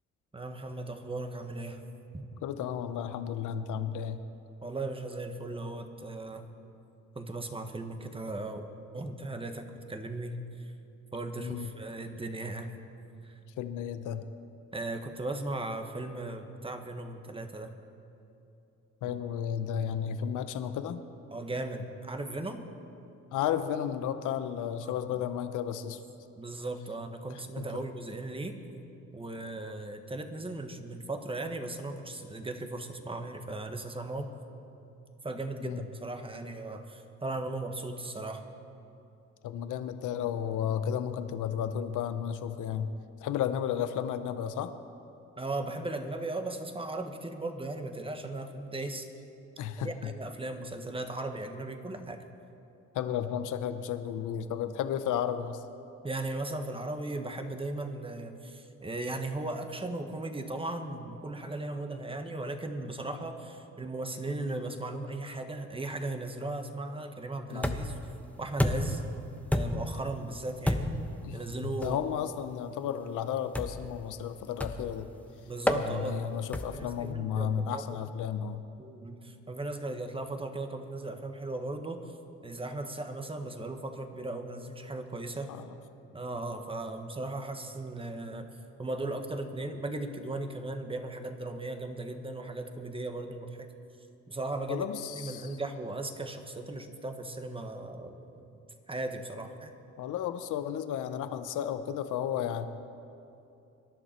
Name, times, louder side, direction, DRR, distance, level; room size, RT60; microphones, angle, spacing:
voice 1, 0.3-1.8 2.1-2.2 4.6-6.5 7.1-8.7 8.9-10.7 11.1-12.7 13.2-13.3 14.7-17.7 19.0-19.1 21.3-22.6 24.8-24.9 26.4-28.6 29.1-34.3 35.2-38.4 45.4-49.1 49.8-52.2 56.0-68.0 68.4-69.0 69.5-70.9 71.3-72.0 75.4-76.2 76.7-77.8 78.8-82.1 82.4-85.5 86.1-88.5 88.8-93.7 94.3-94.8 95.1-98.5 98.9-99.7, right 2 dB, 20° right, 6 dB, 1.4 m, -37 dB
voice 2, 2.4-4.2 11.4-11.7 13.6-14.2 19.0-21.0 23.3-26.0 27.3-27.7 35.6-35.8 39.4-42.9 43.2-44.7 49.6-50.1 52.9-55.6 67.5-67.7 71.2-75.1 75.7-78.6 85.5-85.7 94.7-95.5 100.0-102.7, left 9 dB, 80° left, 10 dB, 0.9 m, -33 dB
Bashing Car Interior Singles A, 67.6-68.1 68.6-69.0 69.5-70.0 70.7-71.1 71.8-72.0 73.5-73.9 74.6-75.0 75.7-75.9 76.5-76.9, left 1 dB, 5° left, 1.0 m, -29 dB
25.0 x 11.0 x 4.5 m, 2.7 s
cardioid pair, 90°, 30 cm